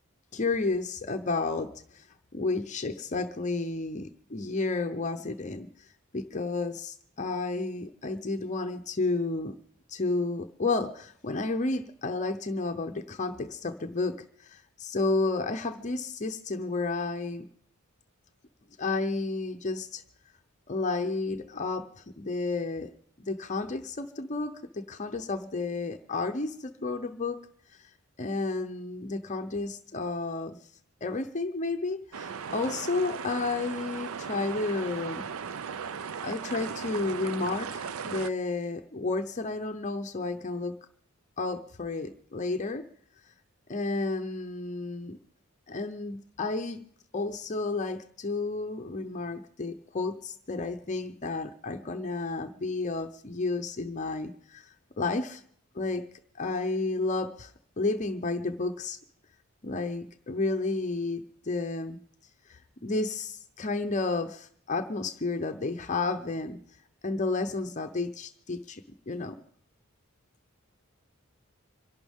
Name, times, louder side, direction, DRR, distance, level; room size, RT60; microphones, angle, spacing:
voice 1, 0.3-2.1 2.3-5.9 6.1-9.6 9.9-17.5 18.8-20.0 20.7-22.9 23.3-27.5 27.8-27.9 28.2-30.6 31.0-35.2 36.2-40.7 41.4-42.9 43.7-45.2 45.7-46.8 47.1-55.4 55.7-56.1 56.4-57.5 57.8-59.0 59.6-62.0 62.5-66.6 67.0-69.4, left 3 dB, 35° left, 7 dB, 0.7 m, -31 dB
sound 1, 32.1-38.3, right 6 dB, 80° right, 0.5 m, -37 dB
26.5 x 11.5 x 3.6 m, 0.64 s
head